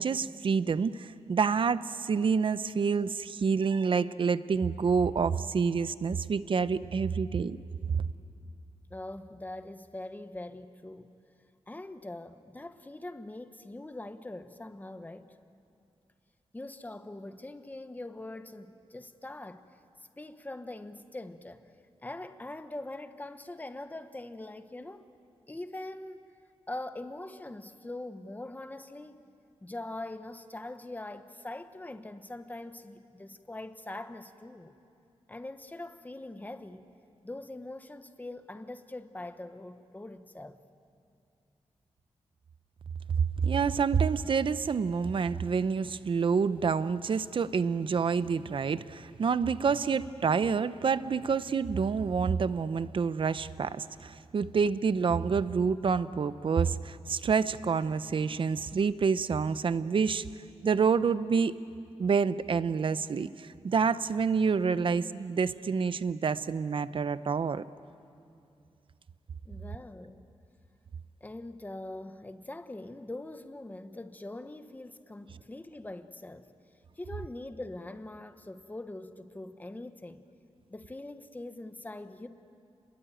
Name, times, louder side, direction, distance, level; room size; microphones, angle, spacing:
voice 1, 0.0-7.6 7.9-8.0 43.4-60.3 60.6-61.5 62.0-67.6, right 5 dB, 50° right, 0.7 m, -28 dB
voice 2, 8.9-11.1 11.7-15.3 16.5-19.7 20.2-21.6 22.0-25.1 25.5-26.3 26.7-29.2 29.6-34.8 35.3-36.9 37.2-40.6 69.4-70.3 71.2-76.5 77.0-80.2 80.7-82.3, left 2 dB, 15° left, 1.0 m, -42 dB
30.0 x 21.0 x 9.1 m
wide cardioid pair, 155°, 11 cm